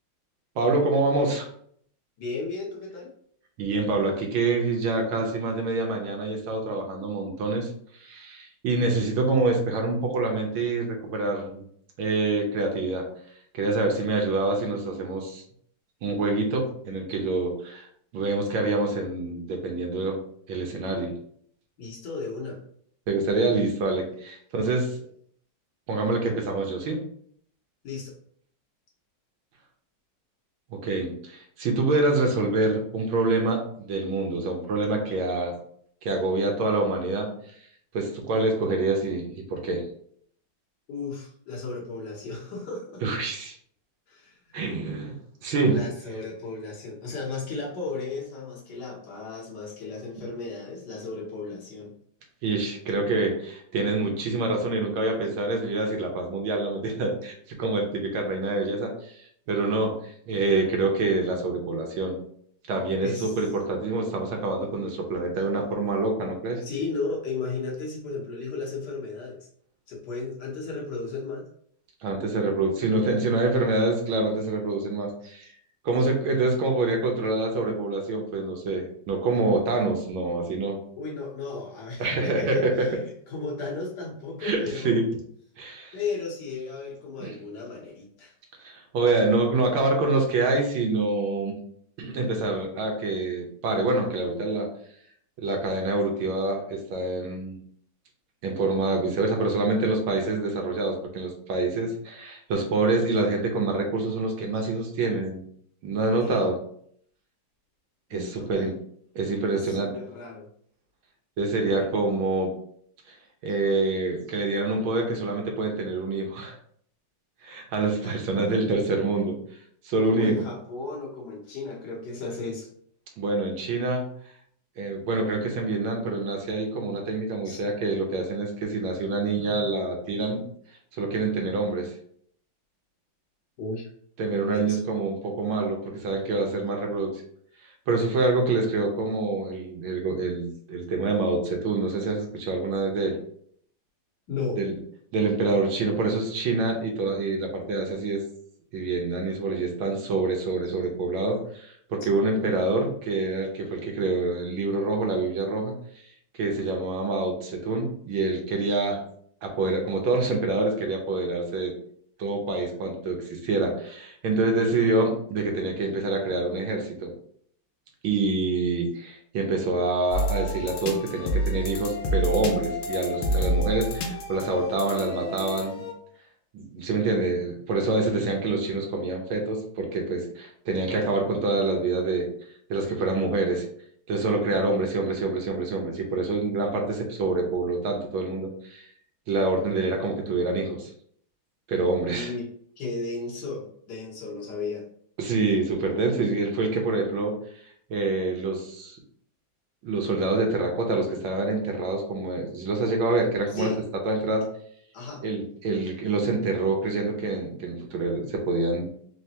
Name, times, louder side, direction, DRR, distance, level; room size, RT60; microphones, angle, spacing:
voice 1, 0.6-1.5 3.6-7.7 8.0-11.6 12.0-13.1 13.5-15.4 16.0-17.9 18.1-20.2 20.5-21.1 23.1-25.0 25.9-27.1 30.7-35.6 36.0-37.3 37.9-39.8 43.0-43.6 44.5-45.2 45.4-45.8 50.2-50.3 52.4-59.9 60.3-62.2 62.7-66.6 72.0-75.5 75.8-80.8 82.0-82.7 84.4-85.1 85.6-85.9 87.2-87.3 88.6-91.6 92.0-94.7 95.4-97.6 98.4-105.5 105.8-106.6 108.1-108.7 109.1-109.9 111.4-112.5 113.4-116.6 117.4-119.4 119.8-120.4 123.2-124.0 124.8-130.4 131.0-131.9 134.2-137.1 137.9-143.2 144.6-144.7 145.1-148.2 148.7-155.7 156.4-159.0 159.4-161.7 162.2-167.1 168.0-175.9 176.5-182.3 182.7-183.6 184.1-188.9 189.3-190.9 191.7-192.3 195.2-197.4 197.9-199.0 199.8-203.7 204.0-204.4 205.2-208.9, right 3 dB, 80° right, 2 dB, 1.6 m, -26 dB
voice 2, 2.2-3.1 21.8-22.6 23.5-23.6 27.8-28.1 40.9-43.0 44.1-44.6 45.7-51.9 63.0-63.4 66.6-69.5 69.9-71.5 81.0-85.0 85.9-88.3 106.2-106.5 108.1-108.7 109.5-110.5 111.7-111.9 118.0-118.7 120.0-122.7 127.4-127.6 129.5-129.6 133.6-133.9 134.5-134.8 144.3-144.6 192.1-192.5 192.8-194.8 203.5-203.8 204.9-205.2, left 3 dB, 60° left, -2 dB, 1.4 m, -34 dB
sound 1, 170.1-175.9, equal, 85° left, 1.5 m, -28 dB
4.0 x 3.2 x 2.8 m, 0.64 s
omnidirectional pair, 2.2 m